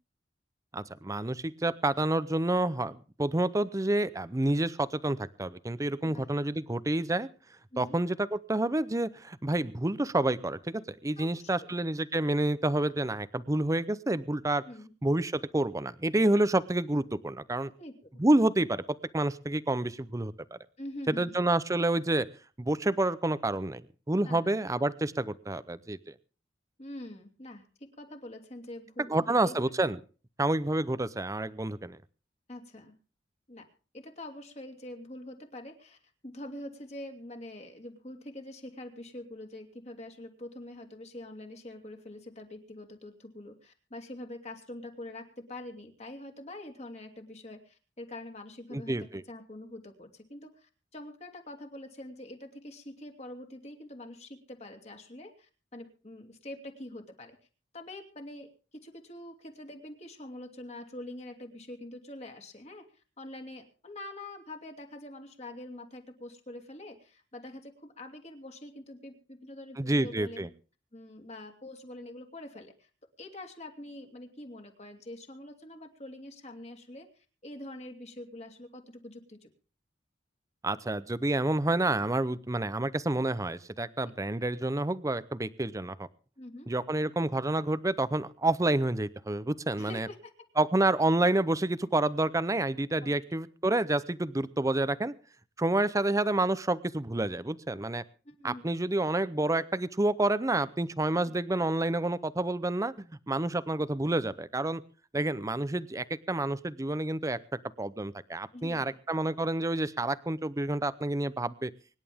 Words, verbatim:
আচ্ছা, মানসিক চাপ কাটানোর জন্য হ প্রথমত হচ্ছে যে আ নিজে সচেতন থাকতে হবে। কিন্তু এরকম হুম, ঘটনা যদি ঘটেই যায়, হুম, তখন যেটা করতে হবে যে ভাই ভুল তো সবাই করে। ঠিক আছে? এই জিনিসটা অবশ্যই। আসলে নিজেকে মেনে নিতে হবে যে না একটা ভুল হয়ে গেছে, এই ভুলটা আর হুম, ভবিষ্যতে করব না। এটাই হলো সবথেকে গুরুত্বপূর্ণ। কারণ এই তো। ভুল হতেই পারে। প্রত্যেক মানুষ থেকেই কম বেশি ভুল হতে পারে। হুম, হুম, সেটার হুম। জন্য আসলে ওই যে বসে পড়ার কোনো কারণ নেই। ভুল না, হবে না। আবার চেষ্টা করতে হবে। জি, জি। হুম, না ঠিক কথা বলেছেন যে একটা ভুল তো ঘটনা হবেই। আছে বুঝছেন? সাময়িকভাবে ঘটেছে আমার এক বন্ধুকে নিয়ে। আচ্ছা। না, এটা তো অবশ্যই যে ভুল হতে পারে। তবে হচ্ছে যে মানে যে ভুল থেকে যে শেখার বিষয়গুলো যে কিভাবে আসলে প্রথম এ হয়তোবা সে অনলাইনে শেয়ার করে ফেলেছে তার ব্যক্তিগত তথ্যগুলো বা সেভাবে কাস্টমটা করে রাখতে পারেনি। তাই হয়তোবা এই ধরনের একটা বিষয় এর কারণে মানসিকভাবে জি, হয়তো জি। একটা চাপ অনুভূত করছে। কিন্তু চমৎকার একটা কথা বলেছেন যে এটা থেকে শিখে পরবর্তীতেই কিন্তু মানুষ শিখতে পারে যে আসলে মানে উম স্টেপটা কি হতে পারে। তবে মানে কিছু, কিছু ক্ষেত্রে দেখবেন কি সমালোচনা, ট্রোলিং এর একটা বিষয় কিন্তু চলে আসে। হ্যাঁ? অনলাইনে নানাভাবে দেখা যায় মানুষ রাগের মাথায় একটা পোস্ট করে ফেলে বা দেখা যায় খুব আবেগের বশেই কিন্তু বি বিভিন্ন ধরনের জি, ভিডিও জি, জি। বলেন উম বা পোস্ট বলেন এগুলো করে ফেলে। তো এটা আসলে আপনি মানে কি মনে করেন যে সমালোচনা বা ট্রোলিং এর সামনে আসলে এই ধরনের বিষয়গুলো আসলে কতটুকু যুক্তিযুক্ত? আচ্ছা, যদি এমন হয় না আমার উত মানে আমার কাছে মনে হয় সেটা একটা জি। ব্র্যান্ডের জন্য হোক বা একটা ব্যক্তির জন্য হোক। হু, হু। যখন এরকম ঘটনা ঘটবে তখন অফলাইন হয়ে যাইতে হবে, বুঝছেন? মানে তখন আর অনলাইনে বসে কিছু করার দরকার নাই। আইডিটা অবশ্যই। ডিঅ্যাক্টিভেট করে জাস্ট একটু দূরত্ব বজায় রাখেন। সময়ের সাথে, সাথে মানুষ সবকিছু ভুলে যায়, বুঝছেন? মানে হুম, আপনি যদি অনেক বড় একটা কিছুও করেন না, আপনি ছয় মাস হুম, দেখবেন অনলাইনে কোনো কথা বলবেন না। মানুষ আপনার কথা ভুলে যাবে। কারণ দেখেন মানুষের যে একেকটা মানুষের জীবনে কিন্তু একটা, একটা প্রবলেম থাকে। আপনি হুম, আরেকটা মনে করেন যে ওই যে সারাক্ষণ চব্বিশ ঘন্টা আপনাকে নিয়ে ভাববে,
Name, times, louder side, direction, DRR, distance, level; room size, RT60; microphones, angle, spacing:
voice 1, 0.7-7.3 7.8-14.6 15.0-17.7 18.2-18.8 19.1-20.6 21.1-22.3 22.6-23.8 24.1-26.1 29.1-30.0 30.4-32.0 48.7-49.2 69.8-70.5 80.6-86.1 86.7-90.1 90.6-95.1 95.6-98.0 98.4-104.8 105.1-107.4 107.8-111.7, right 2 dB, 20° right, 16 dB, 0.6 m, -29 dB
voice 2, 11.2-11.7 14.6-14.9 17.8-18.1 20.8-21.4 24.2-24.5 26.8-29.6 32.5-32.9 33.5-33.7 33.9-57.4 57.7-58.5 58.8-70.5 70.9-72.9 73.2-79.5 86.4-86.7 89.8-90.3 93.0-93.1 98.2-98.6 101.3-101.4 108.5-109.0, left 1 dB, 35° left, 4 dB, 2.6 m, -45 dB
25.0 x 11.0 x 3.6 m, 0.37 s
head